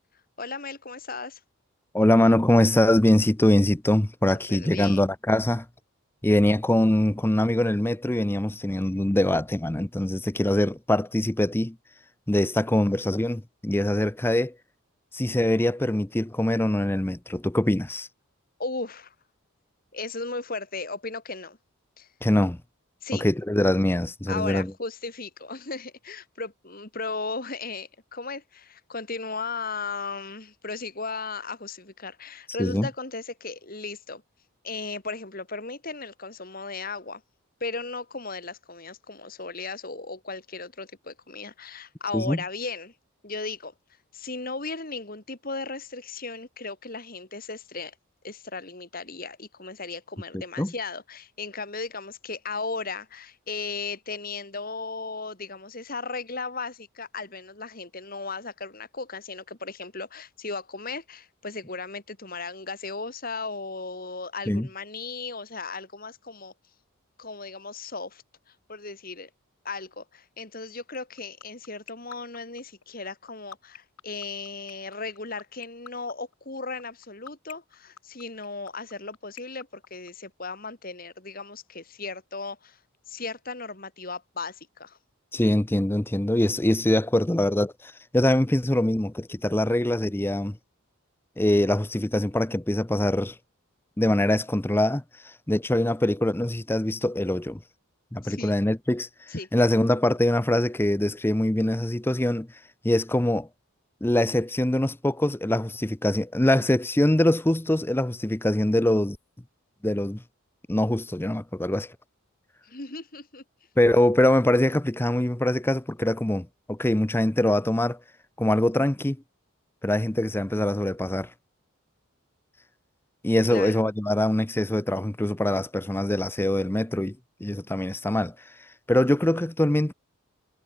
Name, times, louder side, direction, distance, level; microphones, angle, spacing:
voice 1, 0.4-1.4 4.5-5.1 18.6-19.1 19.9-21.6 22.0-22.1 23.0-23.3 24.3-34.2 34.6-37.2 37.6-42.9 43.2-43.7 44.1-47.9 48.2-66.5 67.2-69.3 69.6-82.8 83.1-85.0 98.2-98.5 99.3-99.5 112.6-113.4 123.5-123.8, left 4 dB, 40° left, 2.5 m, -36 dB
voice 2, 1.9-5.7 6.2-11.8 12.3-14.5 15.1-18.1 22.2-22.6 23.1-24.7 32.6-32.9 42.1-42.4 50.3-50.7 64.5-64.7 85.3-90.6 91.4-93.4 94.0-97.6 98.1-102.5 102.8-103.5 104.0-109.2 109.8-110.2 110.7-111.9 113.8-118.0 118.4-119.2 119.8-121.3 123.2-128.5 128.9-129.9, left 1 dB, 10° left, 0.6 m, -23 dB
sound 1, 70.9-80.6, left 8 dB, 85° left, 1.9 m, -43 dB
head